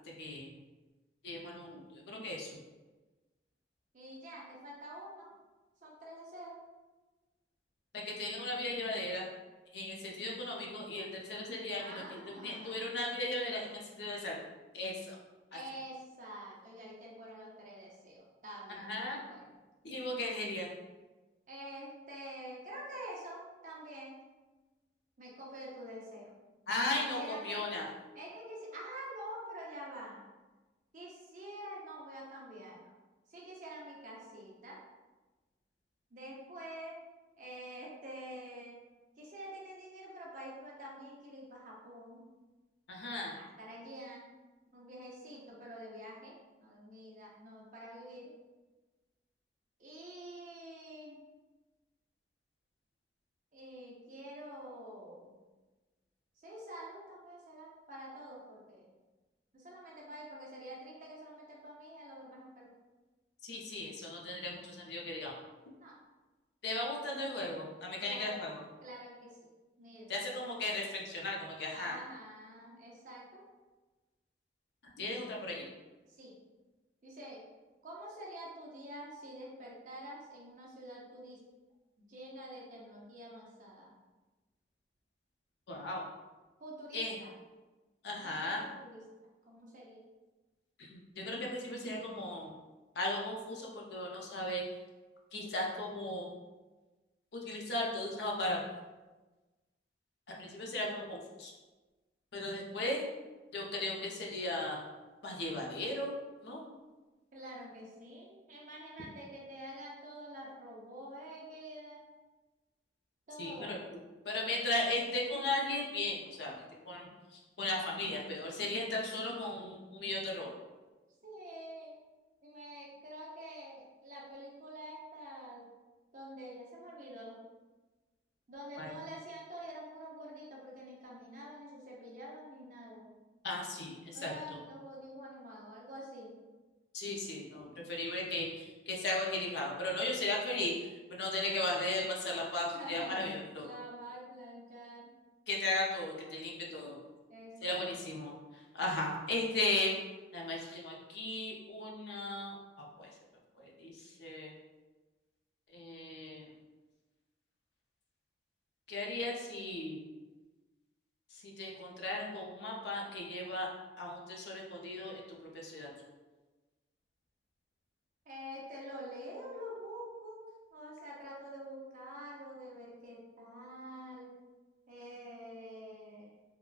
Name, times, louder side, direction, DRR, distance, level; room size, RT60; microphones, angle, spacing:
voice 1, 0.2-0.5 1.2-2.6 7.9-9.3 9.7-14.4 14.7-15.2 15.5-15.6 18.8-19.2 19.8-20.7 26.7-27.9 42.9-43.3 63.4-65.3 66.6-68.6 70.1-72.0 75.0-75.7 85.7-86.1 86.9-87.2 88.0-88.6 90.8-92.5 93.0-94.7 95.3-96.3 97.3-98.6 100.4-101.5 102.3-103.1 103.5-104.8 105.2-106.8 113.4-113.8 114.2-116.5 116.8-120.5 128.8-128.9 133.4-134.3 136.9-143.7 145.5-147.0 147.6-149.9 150.3-152.6 153.0-153.1 153.6-154.5 155.7-156.5 158.9-160.1 161.3-163.7 164.0-165.9, left 2 dB, 70° left, -1 dB, 0.6 m, -36 dB
voice 2, 3.9-5.3 5.8-6.6 11.7-12.9 15.5-19.4 21.5-24.2 25.2-26.3 26.9-27.8 28.1-30.3 30.9-32.8 33.3-34.8 36.1-37.0 37.4-38.8 39.2-42.2 43.3-44.3 44.7-48.3 49.8-51.2 53.5-55.4 56.4-58.9 59.5-62.7 65.8-65.9 68.0-68.4 68.8-69.4 69.8-70.1 71.7-73.4 76.1-76.3 77.0-77.4 77.8-81.4 82.0-83.9 86.6-87.3 88.1-89.0 89.5-90.0 107.3-112.0 113.3-113.9 121.2-122.0 122.4-125.7 126.1-127.4 128.5-133.1 134.1-136.3 142.7-143.2 143.6-145.1 147.3-148.1 168.3-170.4 170.7-174.3 174.9-176.4, equal, 45° right, -3 dB, 0.6 m, -47 dB
3.6 x 2.1 x 2.3 m, 1.2 s
head